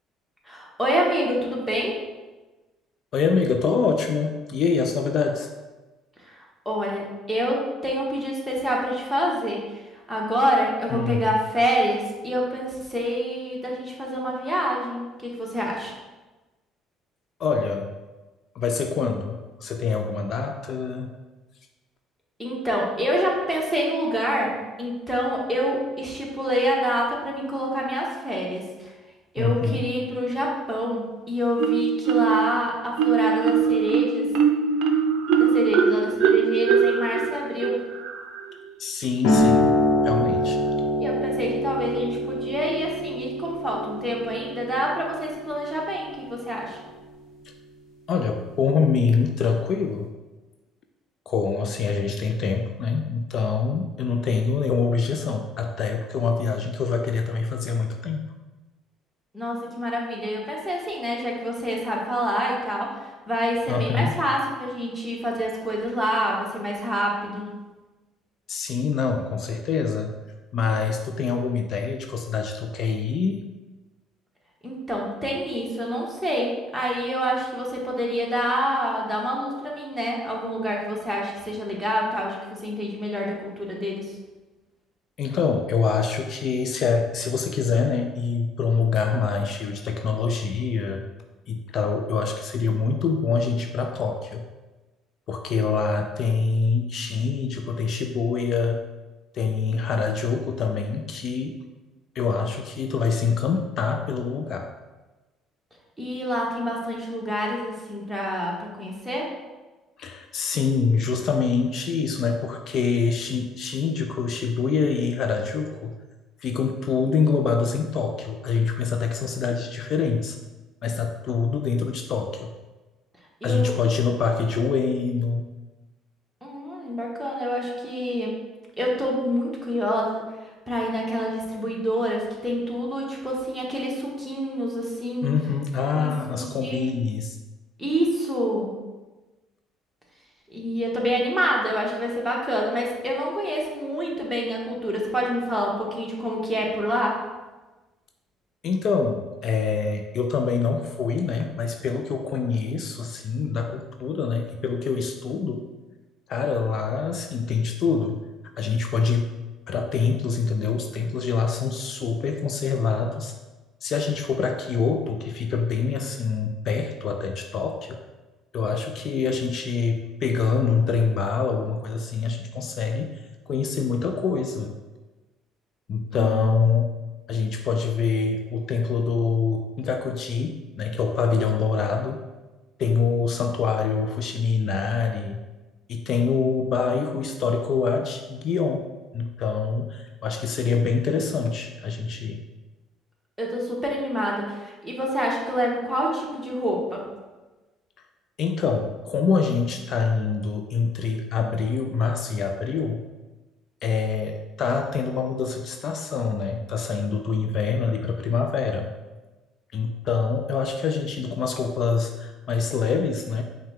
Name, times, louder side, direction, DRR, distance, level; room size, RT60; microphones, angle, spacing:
voice 1, 0.4-2.0 6.2-9.6 10.1-15.9 22.4-28.9 29.3-34.3 35.4-37.8 41.0-46.8 59.3-67.5 74.6-84.1 106.0-109.3 123.4-123.7 126.4-128.4 128.8-130.2 130.7-135.3 135.9-136.9 137.8-138.8 140.5-147.2 176.1-176.7 193.4-197.0, equal, 5° right, -3 dB, 1.3 m, -27 dB
voice 2, 3.1-5.5 10.9-11.3 17.4-17.9 18.6-21.1 29.4-29.8 38.8-39.7 40.0-40.6 48.1-50.1 51.3-58.3 63.7-64.1 68.5-70.1 70.5-73.5 85.2-91.0 91.5-94.4 95.3-98.8 99.3-101.5 102.2-104.7 110.0-115.9 116.4-120.4 120.8-122.5 123.4-125.4 135.2-137.4 148.6-155.6 156.3-158.2 158.6-159.4 159.7-163.3 163.8-168.0 168.5-173.2 173.5-174.8 175.9-177.0 177.3-182.2 182.8-185.4 185.9-188.9 189.1-192.4 198.4-203.0 203.8-208.9 209.7-213.4, left 5 dB, 60° left, 4 dB, 0.3 m, -25 dB
Marimba xylophone, 31.6-32.5 33.0-38.5, right 7 dB, 75° right, 0.4 m, -21 dB
D low open string, 39.2-46.4, left 1 dB, 75° left, 0.9 m, -25 dB
5.5 x 2.2 x 3.5 m, 1.2 s
supercardioid pair, 80°, 0 cm